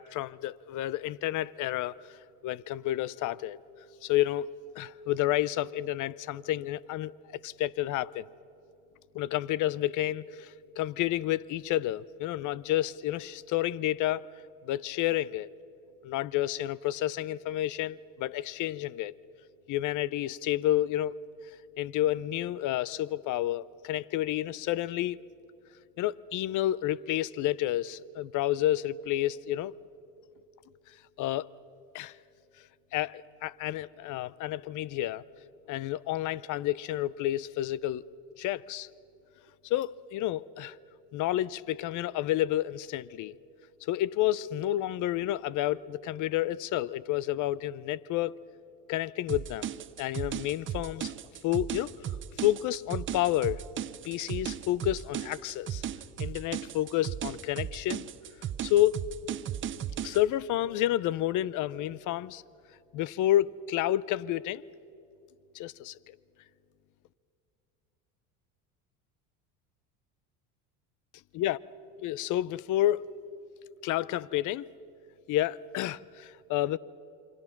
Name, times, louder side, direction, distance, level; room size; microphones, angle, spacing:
voice 1, 0.0-2.0 2.4-3.6 4.0-4.5 4.8-7.1 7.4-8.3 9.1-14.2 14.6-15.5 16.0-19.1 19.7-21.1 21.8-25.2 26.0-29.7 31.2-31.5 31.9-32.1 32.9-35.2 35.7-38.0 38.4-38.9 39.6-40.8 41.1-43.3 43.8-48.3 48.9-49.7 50.0-51.1 51.4-51.9 52.4-53.6 54.0-55.8 56.2-58.0 58.6-59.0 60.0-62.4 62.9-64.6 65.5-66.0 71.3-71.6 72.0-73.1 73.8-74.6 75.3-76.8, left 14 dB, 45° left, 0.7 m, -30 dB
sound 1, 49.3-60.2, right 10 dB, 30° right, 0.7 m, -36 dB
28.0 x 24.0 x 6.0 m
supercardioid pair, 95°, 42 cm